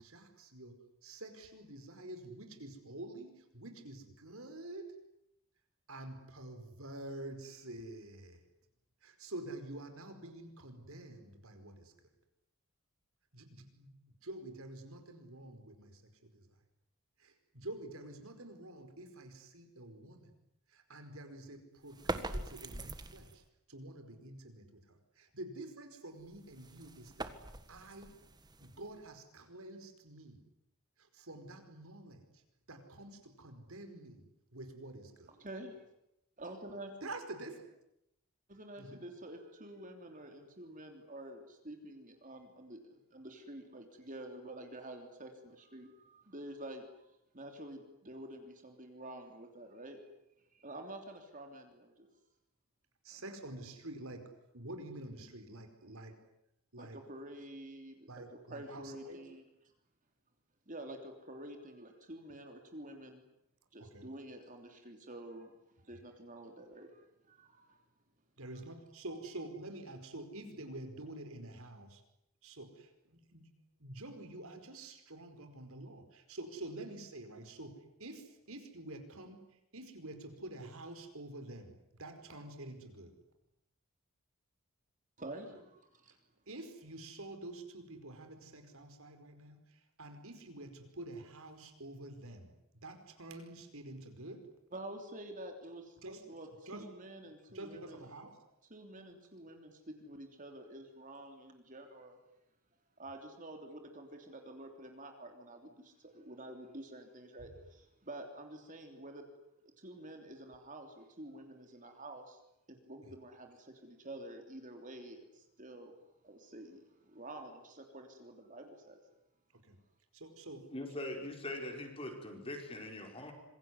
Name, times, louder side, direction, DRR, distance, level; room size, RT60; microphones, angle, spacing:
voice 1, 0.0-5.0 5.9-8.4 9.0-12.1 13.3-13.9 14.2-16.0 16.3-16.4 17.2-20.3 20.7-23.4 23.7-27.4 27.7-28.1 28.6-30.4 31.0-32.4 32.7-35.3 37.0-37.6 38.8-39.0 53.0-56.2 56.7-57.0 58.1-59.2 63.9-64.1 68.4-72.0 72.4-73.4 73.8-83.1 86.1-86.2 86.5-92.5 92.8-94.5 96.0-96.2 96.7-96.9 97.5-98.4 113.0-113.1 119.6-119.8 120.1-120.7, right 1 dB, 70° right, 7 dB, 5.0 m, -48 dB
sound 1, 21.9-23.5 26.2-29.2, right 2 dB, 20° right, 1.6 m, -43 dB
voice 2, 35.4-35.8 36.4-37.1 38.5-47.1 47.3-50.0 50.3-52.1 53.1-53.2 56.8-58.2 58.5-59.4 60.7-63.2 63.7-65.5 65.8-67.8 85.2-86.2 94.7-96.0 96.3-98.0 98.7-102.2 103.0-109.3 109.6-112.4 112.7-115.9 116.2-119.0, right 1 dB, 35° right, 4 dB, 3.2 m, -49 dB
voice 3, 120.7-123.3, left 1 dB, 25° left, 4 dB, 5.1 m, -42 dB
26.5 x 23.0 x 9.7 m, 0.83 s
head